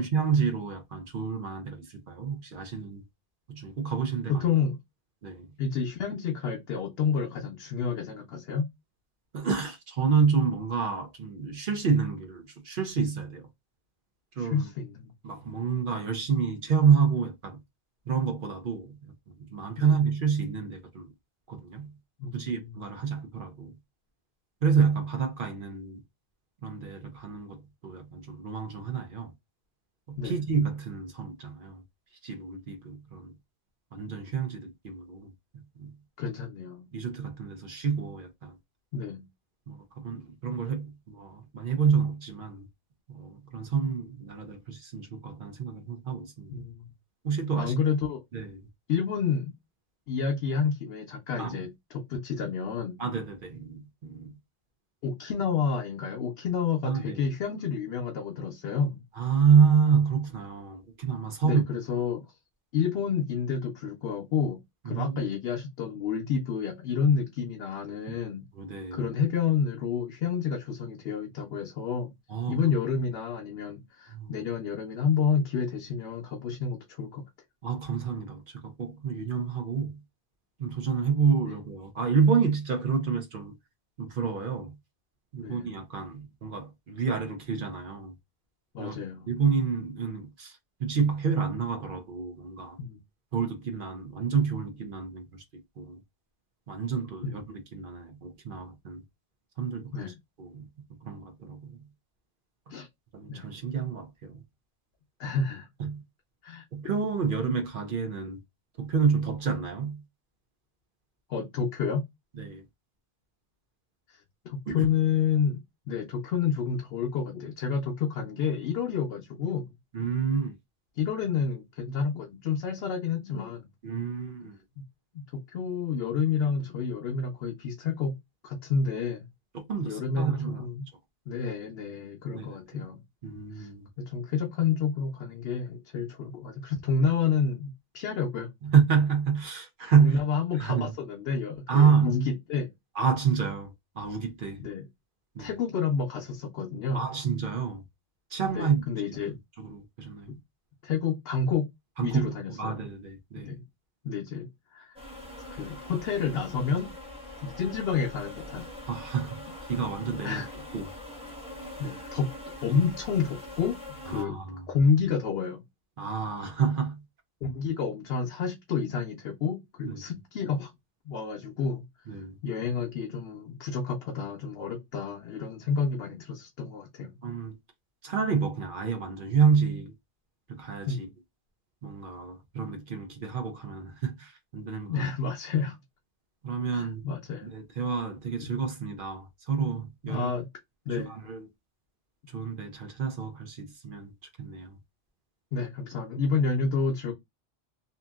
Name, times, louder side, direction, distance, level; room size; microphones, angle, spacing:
voice 1, 0.0-3.0 3.5-4.5 5.2-5.5 9.3-13.5 14.4-14.7 15.2-17.6 18.1-19.1 19.4-21.1 21.5-21.9 22.3-23.7 24.6-26.0 26.6-29.3 30.1-31.8 32.2-33.3 33.9-35.9 36.9-38.6 39.7-42.7 43.1-46.6 47.2-47.7 48.3-48.6 51.4-51.6 53.0-54.3 56.8-57.2 59.2-61.6 64.8-65.2 68.5-69.1 72.3-72.6 74.1-74.4 77.6-80.0 80.6-83.6 84.0-84.8 85.3-88.1 88.8-88.9 89.3-92.8 93.3-95.4 95.8-96.0 96.7-99.0 99.6-100.6 101.0-101.8 103.1-104.4 105.8-106.0 106.7-108.4 108.8-110.0 112.4-112.6 114.7-114.9 119.9-120.6 123.8-124.6 129.7-130.7 132.3-132.6 133.2-133.9 138.6-140.2 140.6-140.9 141.7-142.2 143.0-144.6 145.4-145.5 146.9-147.8 148.3-148.9 149.2-150.3 152.0-153.5 158.9-160.5 160.7-160.9 164.1-164.6 166.0-167.0 169.8-170.0 172.1-172.4 177.2-177.6 178.0-179.9 180.5-181.1 181.8-185.1 186.4-187.0 187.4-190.3 191.0-191.5 192.3-194.1 194.4-194.8, right 6 dB, 60° right, 0.8 m, -28 dB
voice 2, 4.3-4.8 5.6-8.7 14.4-15.4 19.8-19.9 22.2-22.8 30.2-30.4 36.2-36.9 38.9-39.2 46.5-46.9 47.6-48.2 48.9-49.5 50.1-53.0 55.0-59.0 61.4-62.3 62.7-64.6 64.8-68.4 68.9-72.1 72.5-77.2 85.4-85.7 88.7-89.3 92.8-93.0 97.2-97.4 99.9-100.1 102.7-102.9 103.3-103.5 105.2-105.7 106.4-106.6 111.3-112.0 114.1-114.2 114.4-115.6 115.9-119.7 120.0-120.1 121.0-123.7 124.8-124.9 125.3-128.1 128.4-129.3 129.9-130.8 131.3-133.0 133.5-133.7 134.0-138.5 140.0-142.7 144.6-144.9 145.4-147.0 148.5-149.4 150.8-151.7 152.0-152.9 153.4-153.6 154.0-155.0 155.5-156.9 157.4-158.7 160.2-160.5 161.8-162.3 162.6-163.8 164.1-164.4 164.7-165.6 167.4-170.7 171.1-171.8 172.4-177.2 180.9-181.1 184.9-185.8 186.7-187.5 190.1-190.5 190.9-191.2 195.5-197.1, left 6 dB, 75° left, 0.8 m, -29 dB
sound 1, 155.0-164.2, left 1 dB, 5° right, 0.7 m, -43 dB
2.8 x 2.6 x 2.3 m
omnidirectional pair, 1.1 m